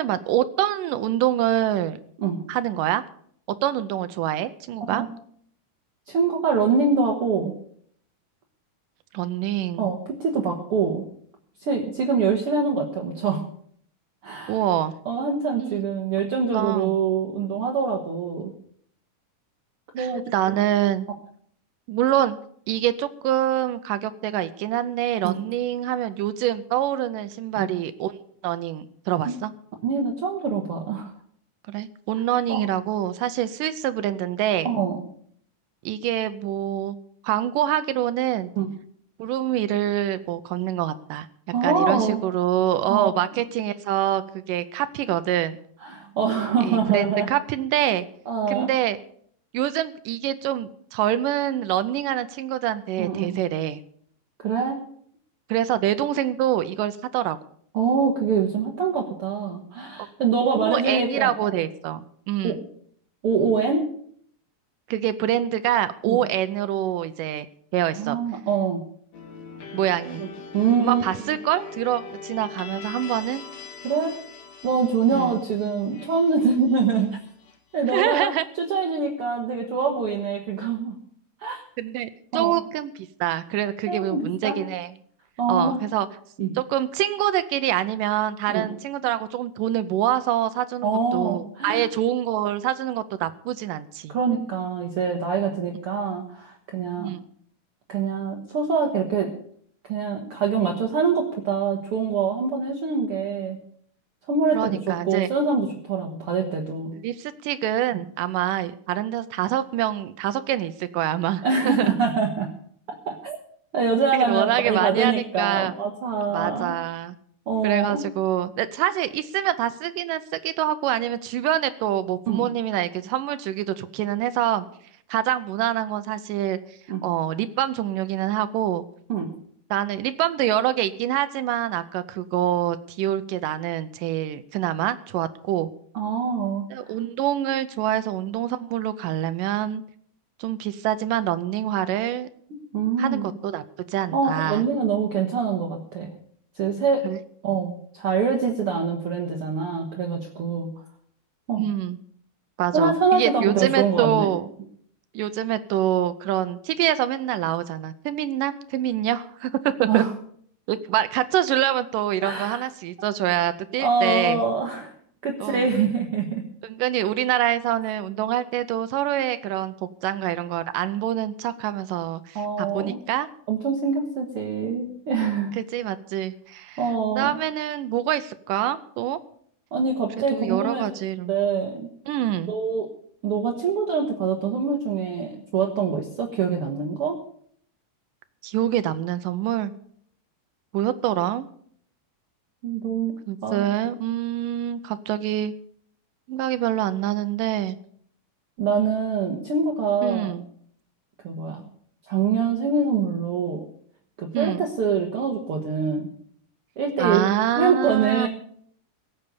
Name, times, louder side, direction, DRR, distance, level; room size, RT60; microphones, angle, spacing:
voice 1, 0.0-2.0 2.5-3.0 3.6-5.0 9.1-9.9 14.5-14.9 15.6-15.9 16.5-17.0 20.0-21.1 21.9-22.4 22.7-28.2 28.4-29.5 31.7-34.7 35.9-37.0 37.2-38.5 39.2-41.3 41.6-45.6 46.6-48.1 48.5-49.0 49.5-53.8 55.5-57.4 60.4-62.6 64.9-67.5 67.7-68.2 69.7-70.2 70.8-73.4 75.1-75.4 77.9-78.4 81.8-82.9 83.2-84.9 85.5-86.1 86.6-94.2 97.0-97.2 104.5-105.3 106.9-111.9 114.1-115.7 116.3-117.2 117.6-124.7 125.1-126.6 127.0-128.8 129.7-135.7 136.7-139.8 140.4-142.3 143.0-143.6 143.9-144.6 147.0-147.2 151.6-152.0 152.6-154.5 155.1-160.0 160.7-164.4 165.4-165.7 166.6-173.3 175.6-176.8 177.1-179.2 180.3-181.3 182.1-182.5 188.4-189.7 190.7-191.5 193.3-195.5 196.3-197.8 200.0-200.4 204.3-204.7 207.0-208.3, right 12 dB, 85° right, 12 dB, 2.3 m, -25 dB
voice 2, 6.1-7.5 9.8-11.0 11.6-13.5 14.2-14.6 15.1-18.5 19.9-20.2 20.5-20.6 25.2-25.4 27.6-27.7 29.3-29.4 29.8-31.1 32.5-32.7 34.6-35.0 38.6-38.7 41.5-42.2 42.9-43.1 45.8-47.3 48.3-48.7 53.0-53.4 54.4-54.8 57.7-61.6 62.4-62.7 63.2-63.8 66.1-66.2 68.0-68.8 70.2-70.3 70.5-71.4 73.8-74.2 74.6-77.2 77.7-78.3 78.6-81.0 81.4-81.6 82.3-82.6 83.9-84.6 85.4-85.8 86.4-86.5 88.5-88.7 90.8-91.9 94.1-97.1 97.9-99.3 99.9-103.6 104.3-106.9 111.4-112.5 113.1-113.4 113.7-116.8 117.5-118.0 122.3-122.5 126.9-127.0 129.1-129.3 135.9-136.9 142.7-143.3 144.1-146.1 146.6-147.0 147.4-150.7 151.5-151.6 152.7-154.3 159.9-160.1 162.2-162.6 163.8-164.9 165.2-166.5 172.4-173.0 173.5-175.5 176.8-177.4 179.7-180.9 181.3-181.9 182.5-182.9 183.2-187.2 192.6-193.1 193.4-193.7 198.6-200.3 201.2-201.6 202.1-203.6 204.2-206.1 206.8-207.3 207.6-208.3, right 5 dB, 55° right, 3 dB, 1.9 m, -24 dB
sound 1, 69.1-78.0, left 5 dB, 85° left, 3.7 m, -42 dB
17.5 x 8.0 x 6.9 m, 0.62 s
omnidirectional pair, 3.7 m